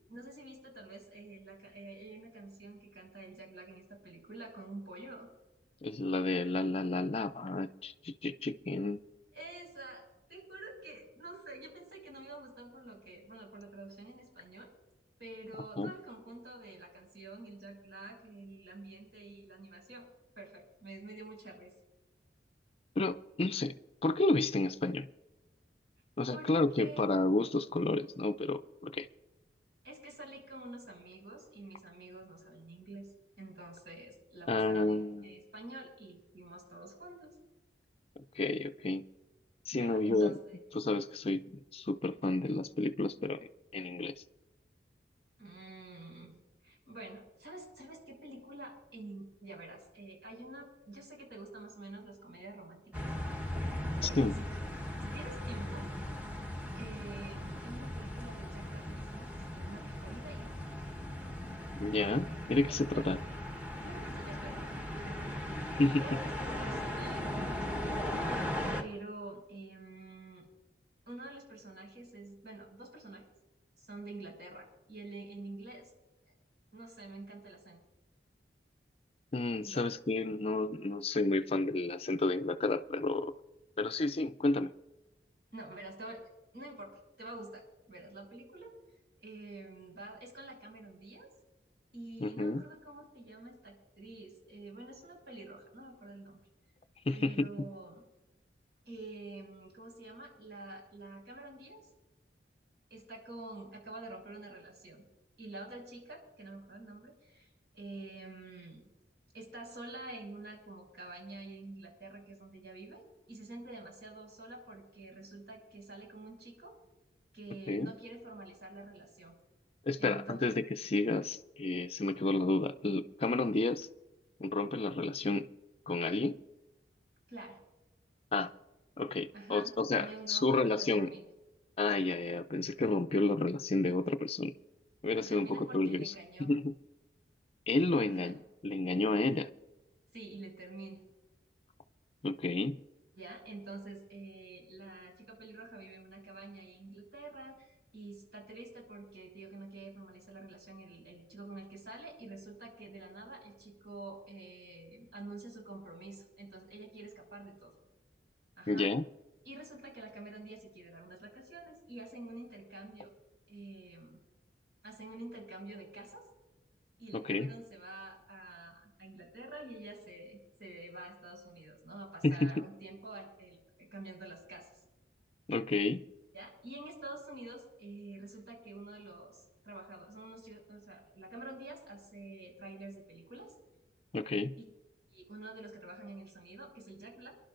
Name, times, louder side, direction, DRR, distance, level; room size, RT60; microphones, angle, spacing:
voice 1, 0.1-5.3 9.3-10.0 10.3-14.7 15.2-20.1 20.4-21.7 26.3-27.1 29.8-37.3 39.7-40.6 45.4-46.4 46.6-53.3 54.1-54.6 55.0-55.8 56.7-60.5 62.7-63.1 63.8-64.6 64.9-65.3 66.0-68.4 68.8-70.5 71.1-73.3 73.8-75.9 76.7-77.8 79.6-79.9 85.5-86.2 86.5-87.6 87.9-88.7 89.2-91.3 91.9-96.4 97.1-98.0 98.8-101.9 102.9-105.0 105.4-108.8 109.3-116.7 117.3-119.4 120.0-120.5 127.3-127.6 129.3-131.2 135.1-136.5 138.1-138.4 140.1-141.0 143.1-157.7 158.6-158.9 159.4-163.1 163.5-164.2 164.8-166.2 167.0-174.7 176.3-183.5 184.6-184.7 185.1-187.3, right 2 dB, 70° right, -1 dB, 5.9 m, -48 dB
voice 2, 5.8-9.0 15.8-15.9 23.0-23.8 24.0-25.1 26.2-29.1 34.5-35.4 38.4-39.0 39.7-40.3 40.7-43.4 43.7-44.1 54.0-54.4 61.8-63.2 65.7-66.0 79.3-83.3 83.8-84.7 92.2-92.6 97.1-97.5 117.7-117.9 119.9-123.9 124.4-125.5 125.9-126.4 128.3-128.5 129.0-131.1 131.8-134.5 135.0-136.1 136.4-136.7 137.7-138.4 138.6-139.5 142.2-142.8 158.7-159.0 167.1-167.5 172.2-172.6 175.5-176.0 184.1-184.5, left 2 dB, 35° left, 11 dB, 0.5 m, -31 dB
sound 1, 52.9-68.8, left 1 dB, 10° right, 1.2 m, -38 dB
29.5 x 11.5 x 2.6 m, 1.0 s
head